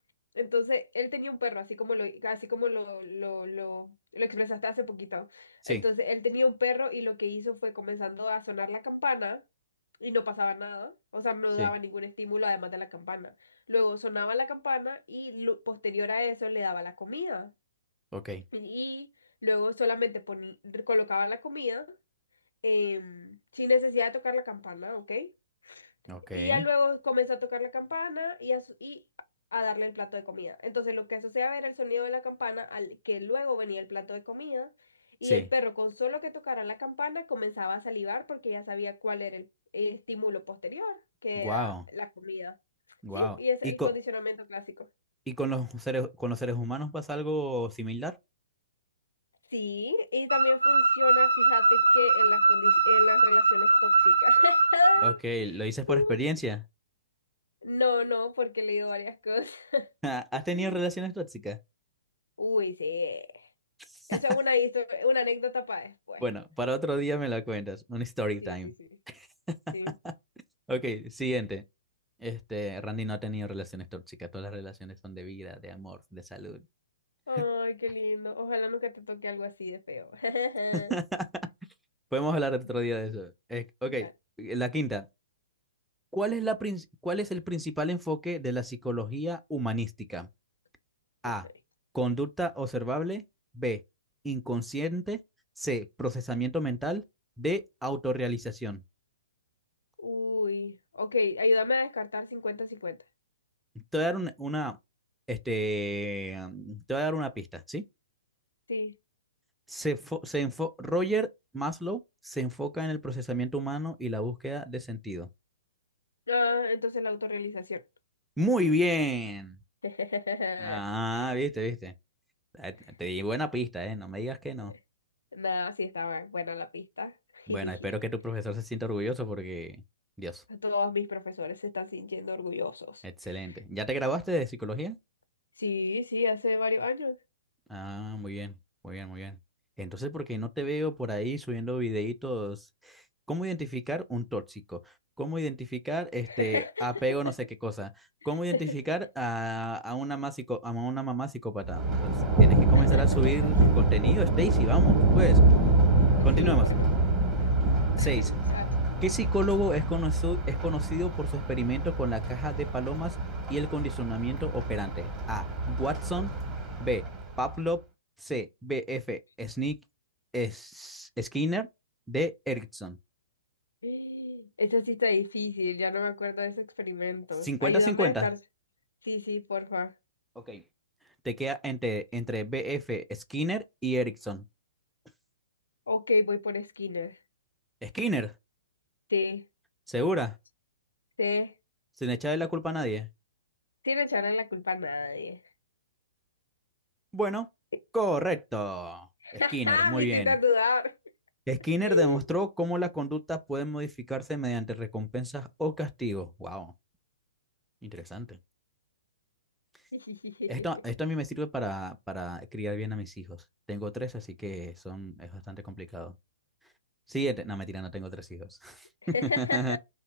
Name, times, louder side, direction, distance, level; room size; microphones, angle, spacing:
voice 1, 0.3-9.4 10.0-13.3 13.7-17.5 18.5-19.1 19.4-21.9 22.6-25.3 25.7-25.9 26.3-29.0 29.5-34.7 35.2-39.4 39.7-42.5 43.1-44.9 49.5-55.5 55.9-56.2 57.6-59.9 60.5-60.8 62.4-63.3 64.1-66.2 68.4-68.9 69.7-69.9 77.3-80.9 83.9-84.1 91.2-91.3 100.0-103.0 108.7-108.9 116.3-117.8 119.8-120.8 121.1-121.2 124.6-124.7 125.3-127.9 130.5-133.6 135.6-137.2 146.3-146.9 148.5-148.6 152.7-153.0 153.6-153.7 156.2-156.9 158.0-158.7 173.8-178.4 179.0-179.9 185.9-187.2 189.1-189.4 191.2-191.5 193.8-195.4 199.2-200.9 201.8-202.2 209.9-210.7 219.1-219.8, left 4 dB, 70° left, 0.4 m, -30 dB
voice 2, 18.1-18.4 26.1-26.6 35.2-35.4 41.4-41.8 43.0-43.4 43.6-43.9 45.3-48.2 55.0-56.6 60.0-61.6 64.1-64.2 66.2-68.7 69.1-69.7 70.0-70.1 70.7-71.6 72.2-76.6 77.4-77.5 80.7-81.3 82.1-84.1 84.4-85.1 86.1-90.3 91.2-91.5 91.9-93.2 93.5-93.8 94.2-95.2 95.6-97.0 97.4-98.8 103.9-104.8 105.3-107.8 109.7-111.3 111.5-115.3 118.4-119.6 120.6-121.9 122.5-124.7 127.5-129.8 130.2-130.4 133.2-135.0 137.7-138.5 138.8-139.4 139.8-144.8 145.2-147.3 147.6-152.1 152.4-155.4 156.2-156.7 158.0-158.3 159.0-163.2 163.5-166.3 166.8-167.0 167.4-167.8 168.2-169.8 170.3-171.7 172.1-173.0 177.4-178.3 180.4-180.6 181.2-184.4 187.8-188.3 189.9-190.3 192.0-193.1 197.1-197.5 197.9-199.1 199.3-200.3 201.5-206.7 207.8-208.4 210.5-213.4 213.7-216.1 217.1-218.9 219.2-219.8, equal, ahead, 0.3 m, -32 dB
sound 1, 50.3-55.1, right 3 dB, 70° right, 0.6 m, -21 dB
Thunder, 151.7-167.6, right 2 dB, 20° right, 0.8 m, -25 dB
2.7 x 2.0 x 3.0 m
figure-of-eight pair, 120°, 0 cm